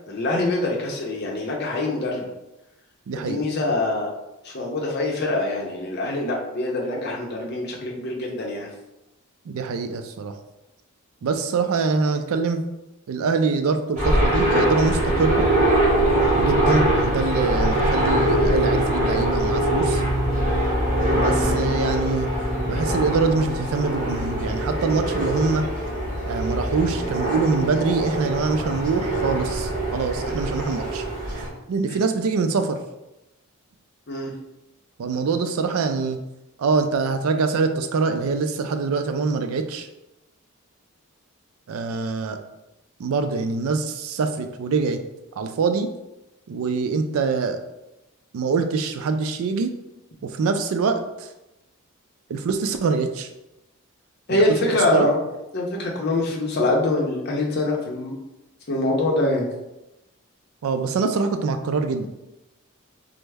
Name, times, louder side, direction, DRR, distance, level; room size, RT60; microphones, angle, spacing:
voice 1, 0.1-2.3 3.1-4.1 4.4-8.7 34.1-34.3 54.3-55.2 55.5-58.1 58.7-59.5, left 2 dB, 50° left, -1 dB, 0.6 m, -24 dB
voice 2, 3.1-3.4 9.5-10.3 11.2-12.6 13.1-15.5 16.4-20.0 21.1-22.3 22.7-25.6 26.3-31.0 31.3-32.8 35.0-36.2 36.6-39.9 41.7-42.4 43.0-45.0 45.4-45.9 46.5-47.6 48.3-49.8 50.2-51.3 52.3-53.3 54.3-54.4 54.9-55.1 60.6-62.1, right 4 dB, 70° right, 7 dB, 0.3 m, -24 dB
sound 1, 14.0-31.5, right 1 dB, 35° right, 1.0 m, -23 dB
3.2 x 2.0 x 3.3 m, 0.95 s
head